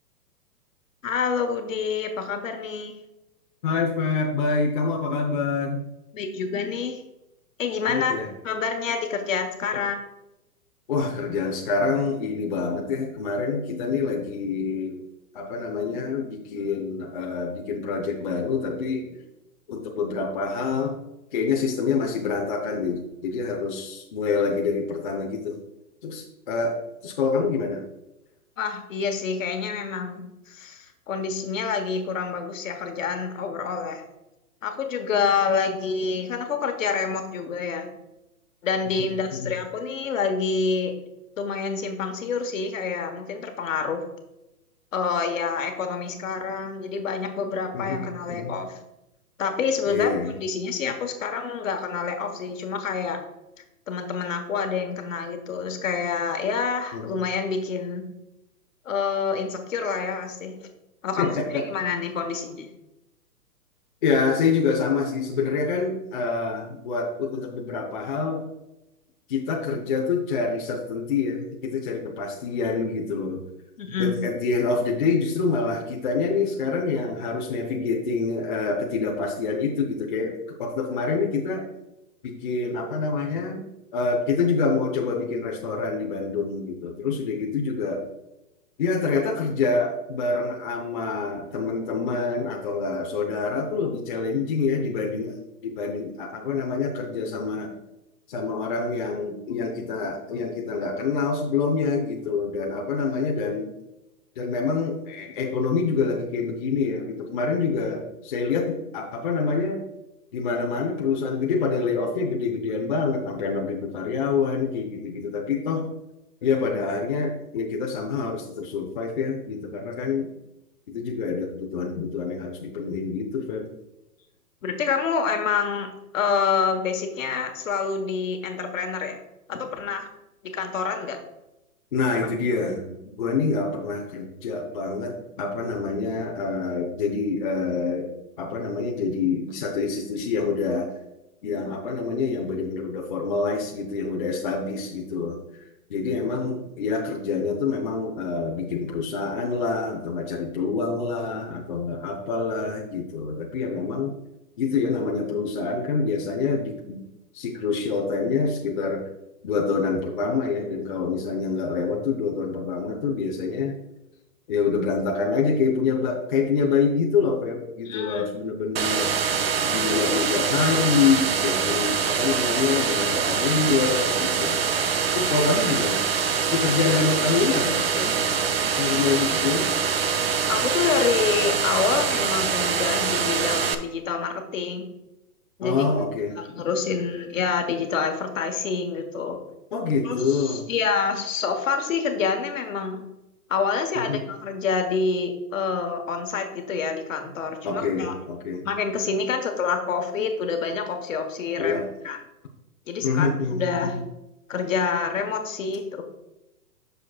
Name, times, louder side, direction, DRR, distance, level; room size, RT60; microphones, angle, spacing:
voice 1, 1.0-3.0 6.1-7.0 7.6-8.2 8.4-10.0 28.6-34.0 34.6-37.9 38.6-40.9 41.4-44.1 44.9-48.8 49.4-53.2 53.9-58.0 58.8-60.6 61.0-62.7 73.8-74.2 124.6-129.2 129.5-130.1 130.4-131.2 132.2-132.3 167.8-168.3 180.5-184.9 185.6-185.8 186.4-189.4 190.0-193.0 193.5-198.1 198.6-202.2 202.9-204.0 204.5-206.0, left 5 dB, 55° left, 5 dB, 1.3 m, -27 dB
voice 2, 3.6-5.8 7.9-8.3 10.9-15.0 15.3-19.1 19.7-21.0 21.3-25.6 26.0-26.8 27.0-27.8 39.4-39.5 47.7-48.5 49.9-50.3 56.9-57.1 61.2-61.6 64.0-68.4 69.3-73.4 74.0-80.3 80.6-81.6 82.2-83.6 83.9-88.0 88.8-95.4 95.6-97.7 98.3-103.7 104.4-109.8 110.3-115.9 116.4-120.3 120.9-123.7 131.9-138.1 138.4-140.9 141.4-145.4 145.9-154.1 154.6-157.0 157.3-159.0 159.4-163.7 164.5-169.1 169.7-174.6 175.1-176.1 176.5-178.2 178.8-179.7 185.6-186.4 189.7-190.6 194.0-194.2 197.6-198.7 201.6-201.9 203.0-203.9, left 5 dB, 35° left, -1 dB, 0.6 m, -26 dB
sound 1, 168.8-183.8, right 6 dB, 45° right, 0.4 m, -24 dB
8.4 x 6.5 x 2.4 m, 0.94 s
hypercardioid pair, 160°, 46 cm